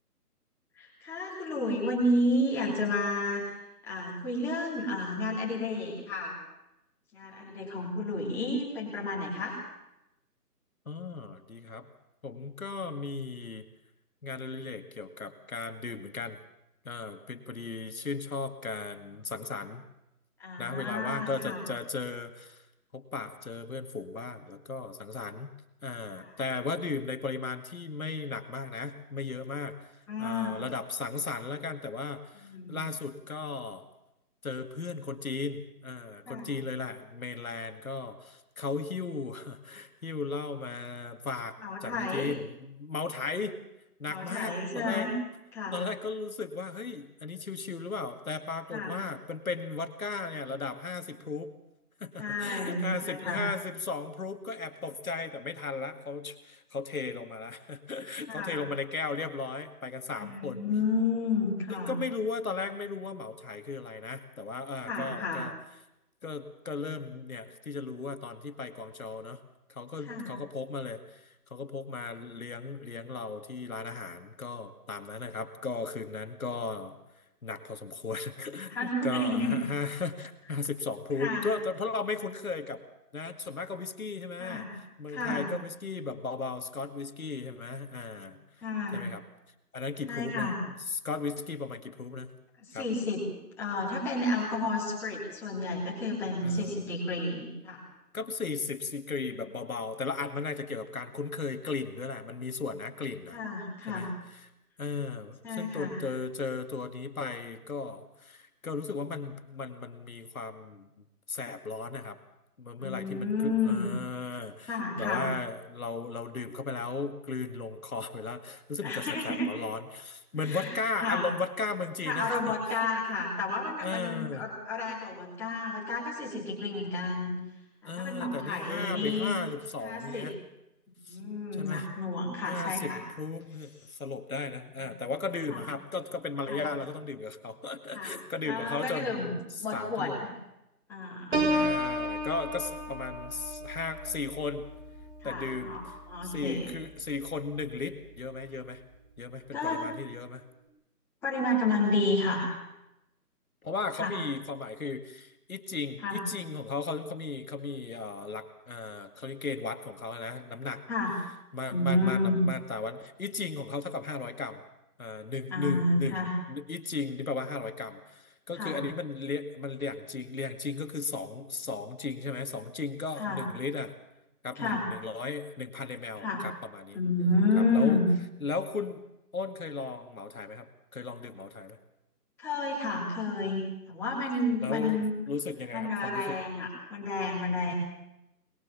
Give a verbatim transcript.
ค่ะคุณหลุยส์วันนี้อยากจะมาอ่าคุยเรื่องอ่างานอดิเรกค่ะงานอดิเรกของคุณหลุยส์เป็นประมาณไหนคะอ่าดีครับผมก็มีงานอดิเรกเกี่ยวกับการดื่มเหมือนกันอ่าเป็นพอดีชื่นชอบการสังสรรค์อ่านะเวลาว่างก็จะจะค่ะเจอพบปะเจอเพื่อนฝูงบ้างแล้วก็สังสรรค์อ่าแต่ว่าดื่มในปริมาณที่ไม่หนักมากนะไม่เยอะมากอ่อ่าระดัาบสังสรรค์แล้วกันแต่ว่าอืล่ามสุดก็เจอเพื่อนคนจีนอ่าคนจีนค่ะเลยแหละเมนแลนด์ก็เขาหิ้ว หิ้วเหล้ามาฝากเหมาไถจากเมืองจีนเมาไถหนักเหมาไถมากตอใช่ไหมนแรกค่ะตอนแรกก็รู้สึกว่าเฮ้ยอันนี้ชิวๆหรือเปล่าแต่ปรากฏว่าค่ะเป็นเป็นวอดก้าเนี่ยระดับห้าสิบพรูฟ ใช่ ห้าสิบห้าค่ะสิบสองพรูฟก็แอบตกใจแต่ไม่ทันละเขาเขาเทลงมาละ เขาค่ะเทลงมาในแก้วเรียบร้อยไปกันสามคอืน มก็ค่ะก็ไม่รู้ว่าตอนแรกไม่รู้ว่าเหมาฉายคืออะไรนะแต่ว่าเออค่ะก็ค่ะก็ก็ก็เริ่มเนี่ยที่จะรู้ว่าตอนที่ไปกวางโจวเนาะเขาก็เขาก็ค่ะพกมาเลยเขาก็พกมาเลี้ยงเลี้ยงเราที่ร้านอาหารก็ตามนั้นนะครับก็คืนนั้นก็หนักพอสมควร ใช่ ก็ห้าห้าสิบสองพรูฟก็ค่ะเพราะเราไม่คุ้นเคยกับนะส่วนมากก็วิสกี้ใช่ไหมค่ะเมืองไทค่ะยก็วิสกี้แบบเบาๆสกอตวิสกี้ใช่ไหมอ่าค่ะใช่ไหมครับ อันนั้นกี่พใช่ค่ะ รูฟนะสกอตวิสกี้ประมาณกี่พรูฟนะครับสี่สิบเอ่อถ้าเป็นแอลกอฮอล์สปริตส่วนใหญ่ก็คือเป็นสี่สิบดีกรีค่ะก็สี่สิบซีกรีแบบเบาๆแต่ละอันมันน่าจะเกี่ยวกับการคุ้นเคยกลิ่นด้วยแหละมันมีส่วนนะกลิ่นนะค่ะค่ะใช่ไหมเออใช่ซึ่งตัวค่ะเจอเจอตัวนี้ไปก็ก็รู้สึกว่ามันมันมันมีความแสบร้อนนะครับเมื่ออืเมื่อไหร่ที่มันกลืเออมค่ะค่ะแบบว่าเราเราดื่มเข้าไปแล้วกลืนลงคอไปแล้วรู้สึกมันจะแสบๆร้อนๆเหมือนวอดก้าค่ะอารมณ์วอดก้าเมืองจีนนะ ค่ะอารมณ์วอดก้าค่ะแต่ว่ามัน เมันออ แรงกว่าวอดก้าวอดก้าก็สี่สิบดีกรีเหมือนกันเออถ้าเป็นเหมาไถแต่นี่ห้าไปนี่ห้าหรือสองห้าสิบเงี้ยอืมใช่ไหมหนักหน่วงค่ะห้าสิบใช่ค่ะพรูฟเนี่ยสลบได้นะอ่าแต่ว่าก็ดื่มอะครับค่ะก็ก็เป็นมารยาทเราค่ะก็ต้องดื่มกับเขา ค่ะ ก็ดื่มกับแล้วเราเขาจนก็ดื่มหมดขวดสามทุ่มอ่าอ่าก็ก็ประมาณห้าสี่คนแต่ค่ะดื่มอ๋อโอเค สี่คือสี่คนหนึ่งลิตรเยอะไหมเยอะไหมเยอะไหมเป็นก็ปริมาณที่เยอะไหม ปริมาณกำลังดีค่ะเพราะว่าเขามีค่ะความหมายคืออีจริงอีจริงค่ะของเขาเขาเขามีเขามีเอ่อหลักเอ่อเขาเรียกเกณฑ์วัดของเขานะน้ำหนักค่ะมาอืมามามามาแต่ว่าอีจริงของเขาเท่ากับห้าร้อยกรัมอ่าหนึ่งอ่าหนึ่งหนึ่งค่ะอีจริงนี่แปลว่าห้าร้อยกรัมก็คืออันนี้มันค่ะเรียกมันเรียงจริงเรียงจริงก็คือสองสองจริงใช่ไหมสองจริงก็ค่ะหนึ่งลิตรอ่ะครับหนึ่งหนึ่งค่ะร้อยหนึ่งพันมลค่ะครับประมาณนี้อืครับแล้วมแล้วคุณโอ้นเคยลองเหมาถ่ายไหมครับเคยลองดื่มเหมาถ่ายไหม เคยค่ะเคยแต่ว่ามันแล้วมันรู้สึกยังไงครับคมันมาวามรู้สึก แรงอ่ะมันแรงมันแรง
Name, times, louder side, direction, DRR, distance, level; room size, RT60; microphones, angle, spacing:
voice 1, 0.8-3.4 3.8-6.4 7.1-9.6 20.4-21.6 26.2-26.3 30.1-30.5 32.4-32.8 36.3-36.5 41.6-42.3 44.1-45.1 45.5-45.8 48.7-48.9 52.2-53.4 58.3-58.6 60.2-62.0 64.8-65.4 70.0-70.3 78.7-79.6 81.2-81.5 84.4-84.8 85.1-85.5 88.6-89.1 90.1-90.6 92.6-97.8 103.3-104.2 105.4-106.0 112.8-113.9 114.7-115.3 118.8-119.5 120.4-120.7 121.0-121.3 122.0-127.4 127.8-129.4 129.8-130.3 131.1-133.0 134.8-135.0 135.5-135.6 136.5-136.7 137.9-138.1 138.4-139.3 139.6-140.3 140.9-141.6 145.2-146.7 149.5-149.8 151.2-152.5 154.0-154.2 156.0-156.2 160.9-161.2 161.7-162.4 165.5-166.4 168.6-168.8 173.2-173.4 174.5-174.9 176.2-176.4 176.9-178.1 182.4-183.6 183.9-185.1 185.7-187.7, left 2 dB, 5° left, -5 dB, 3.1 m, -31 dB
voice 2, 10.9-11.9 12.2-13.7 14.2-16.4 16.8-19.9 20.6-22.6 22.9-25.5 25.8-29.9 30.2-33.8 34.4-41.6 41.8-43.6 44.0-45.1 45.7-51.6 52.0-60.6 61.7-65.5 66.2-69.4 69.7-77.0 77.4-82.8 83.1-84.7 85.0-88.4 88.9-89.2 89.7-90.5 90.9-92.3 92.7-92.9 96.4-97.0 98.1-103.4 103.9-104.4 104.8-110.9 111.3-112.2 112.6-122.8 123.8-124.4 127.9-130.4 131.1-131.2 131.6-131.9 132.4-132.9 133.2-140.2 141.5-144.6 145.2-146.0 146.2-148.8 149.2-150.5 153.6-160.8 161.5-164.6 165.0-174.0 174.4-177.0 177.6-178.0 178.4-179.0 179.3-181.8 184.6-185.0 185.3-186.4, left 4 dB, 60° left, 8 dB, 2.3 m, -36 dB
Piano, 141.3-146.9 147.4-147.8, equal, 40° right, 3.7 m, -34 dB
21.5 x 21.5 x 7.3 m, 0.89 s
figure-of-eight pair, 165°, 48 cm